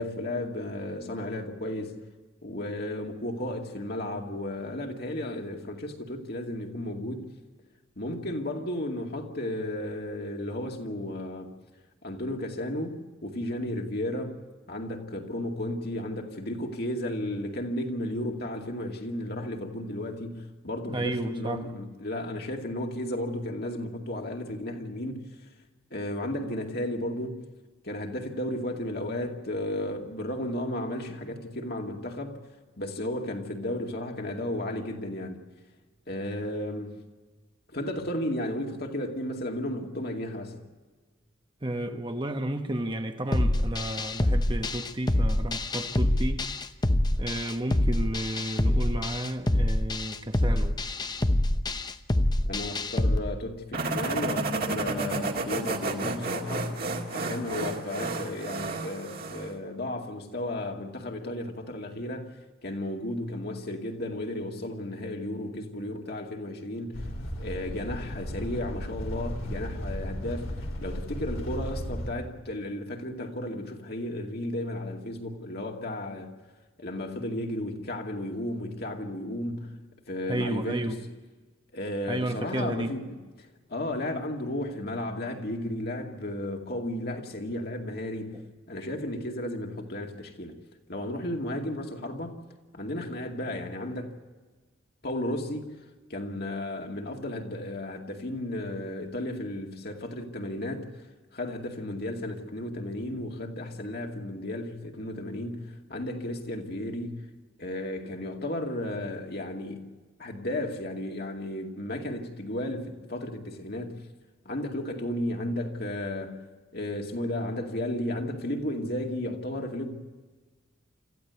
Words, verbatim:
ولاعب صانع لعب كويس و- وقائد في الملعب. ولا بيتهيألي فرانشيسكو توتي لازم يكون موجود. ممكن برضو نحط آه، اللي هو اسمه آه، أنطونيو كاسانو، وفي جاني ريفييرا، عندك برونو كونتي، عندك فيدريكو كيزا اللي كان نجم اليورو بتاع ألفين وعشرين اللي راح ليفربول دلوقتي برضو ما جاش ايوه صح. في. لا انا شايف ان هو كيزا برضو كان لازم نحطه على الاقل في الجناح اليمين. آه، وعندك ديناتالي برضو كان هداف الدوري في وقت من الاوقات، آه، بالرغم ان هو ما عملش حاجات كتير مع المنتخب، بس هو كان في الدوري بصراحة كان اداؤه عالي جدا يعني. آم، فانت تختار مين يعني؟ قول لي تختار كده اتنين مثلا منهم نحطهم اجنحة مثلا. أه والله انا ممكن يعني طبعا انا بحب توتي فانا هختار توتي. أه ممكن آه، نقول معاه أه كاسانو. انا هختار توتي في الجناح، وهختار كيزا في الجناح بصراحة، عشان هو في يعني في في ضعف مستوى منتخب ايطاليا في الفترة الأخيرة كان موجود وكان مؤثر جدا وقدر يوصلهم نهائي اليورو وكسبوا اليورو بتاع ألفين وعشرين. آه، جناح سريع ما شاء الله، جناح آه، هداف. لو تفتكر الكرة يا اسطى بتاعت اللي فاكر انت الكرة اللي بتشوفها هي الريل دايما على الفيسبوك، اللي هو بتاع لما فضل يجري ويتكعبل ويقوم ويتكعبل ويقوم في مع ايوه ايوه يوفنتوس. آه، ايوه انا فاكرها بصراحة دي. اه لاعب عنده روح في الملعب، لاعب بيجري، لاعب آه، قوي، لاعب سريع، لاعب مهاري. انا شايف ان كيزا لازم نحطه يعني في التشكيله. لو هنروح للمهاجم راس الحربه، عندنا خناقات بقى يعني. عندك باولو روسي كان آه، من افضل هد- آه، هدافين آه، ايطاليا في ال- في س- فتره الثمانينات. خد هداف المونديال سنه اتنين وتمانين، وخد احسن لاعب في المونديال في اتنين وتمانين. عندك كريستيان فييري، آه، كان يعتبر آه، يعني هداف يعني يعني ما كانت التجوال في فتره التسعينات. عندك لوكا توني، عندك آه، آه، اسمه إيه ده، عندك فيالي، عندك فيليبو انزاجي. يعتبر فيليب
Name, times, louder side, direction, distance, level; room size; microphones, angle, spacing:
voice 1, 0.0-2.0 2.4-7.3 8.0-11.5 12.0-14.4 14.7-25.2 25.9-27.4 27.8-32.4 32.8-35.4 36.1-36.9 37.7-40.6 52.5-56.7 57.1-67.1 67.4-76.3 76.8-79.7 80.1-80.9 81.7-88.4 88.7-90.6 90.9-92.4 92.7-94.1 95.0-95.7 96.1-100.9 101.3-107.3 107.6-109.9 110.2-114.0 114.4-116.4 116.7-119.9, left 1 dB, 50° left, 2.3 m, -34 dB
voice 2, 20.9-21.6 41.6-46.5 47.2-50.8 80.3-81.0 82.1-82.9 88.3-88.4, right 1 dB, 25° right, 1.0 m, -32 dB
sound 1, 43.3-53.2, left 1 dB, 20° left, 0.7 m, -26 dB
sound 2, 53.7-59.5, right 2 dB, 45° right, 2.0 m, -31 dB
sound 3, 66.9-72.1, equal, 80° left, 3.0 m, -35 dB
26.5 x 15.0 x 8.2 m
head